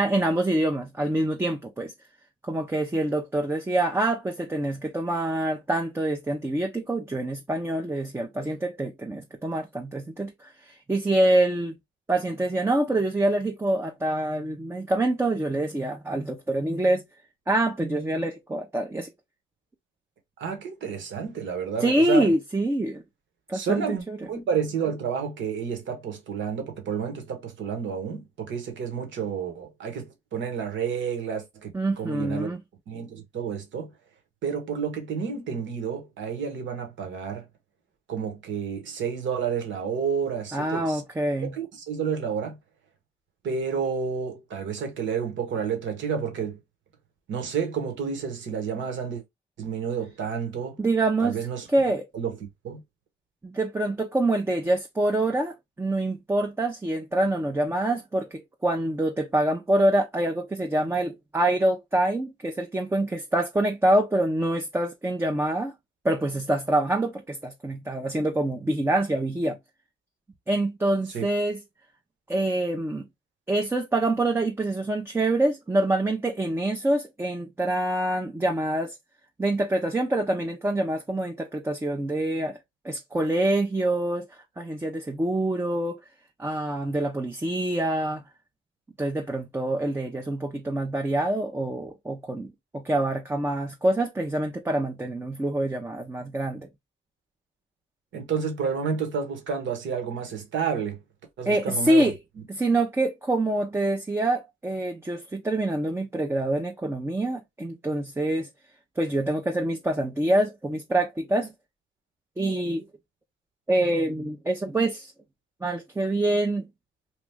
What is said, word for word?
en ambos idiomas al mismo tiempo, pues. Como que si el doctor decía, ah, pues te tenés que tomar tanto de este antibiótico, yo en español le decía al paciente, te tenés que tomar tanto de este antibiótico. Y si el paciente decía, no, pero yo soy alérgico a tal medicamento, yo le decía al doctor en inglés, ah, pues yo soy alérgico a tal, y así. Ah, qué interesante, la verdad. O sea, Sí, sí, suena bastante chévere. muy parecido al trabajo que ella está postulando, porque por el momento está postulando aún, porque dice que es mucho, hay que poner en las reglas, que cómo llenar los Ujú. documentos y todo esto, pero por lo que tenía entendido, a ella le iban a pagar como que seis dólares la hora, siete, Ah, ok. creo que seis dólares la hora, pero tal vez hay que leer un poco la letra chica, porque no sé, como tú dices, si las llamadas han disminuido tanto, tal vez Digamos no es un que sueldo fijo. de pronto como el de ella es por hora, no importa si entran o no llamadas, porque cuando te pagan por hora hay algo que se llama el idle time, que es el tiempo en que estás conectado pero no estás en llamada, pero pues estás trabajando porque estás conectado, haciendo como vigilancia, vigía. Sí. Entonces, em, esos pagan por hora y pues esos son chéveres. Normalmente en esos entran llamadas de interpretación, pero también entran llamadas como de interpretación de ah, es, colegios, agencias de seguro, ah, de la policía. Entonces de pronto el de ella es un poquito más variado o, o, con, o que abarca más cosas precisamente para mantener un flujo de llamadas más grande. Entonces, por el momento estás buscando así algo más estable. Estás Eh, buscando menos. Sí, sino que como te decía, eh, yo estoy terminando mi pregrado en economía, entonces pues yo tengo que hacer mis pasantías o mis prácticas y eh, eso pues mal que bien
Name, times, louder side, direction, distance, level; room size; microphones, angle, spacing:
voice 1, 0.0-1.9 2.4-11.8 12.1-17.0 17.5-19.1 21.8-23.0 23.5-24.2 31.7-32.6 40.5-41.5 50.8-51.4 51.7-52.0 53.4-65.7 66.0-69.6 70.5-71.6 72.3-73.1 73.5-79.0 79.4-82.6 82.8-84.3 84.6-86.0 86.4-88.2 89.0-96.7 101.5-102.2 102.5-108.5 109.0-111.5 112.4-112.9 113.7-115.1 115.6-116.7, right 1 dB, 10° right, 0.6 m, -26 dB
voice 2, 20.4-22.3 23.5-24.0 24.3-32.5 32.9-33.9 34.4-37.5 38.1-41.0 41.4-42.6 43.4-46.6 47.3-49.2 49.6-50.8 51.2-51.7 52.1-52.3 52.6-52.8 71.1-71.2 98.1-101.0 101.4-102.0, right 6 dB, 70° right, 1.3 m, -30 dB
3.0 x 2.4 x 3.4 m
cardioid pair, 90°, 20 cm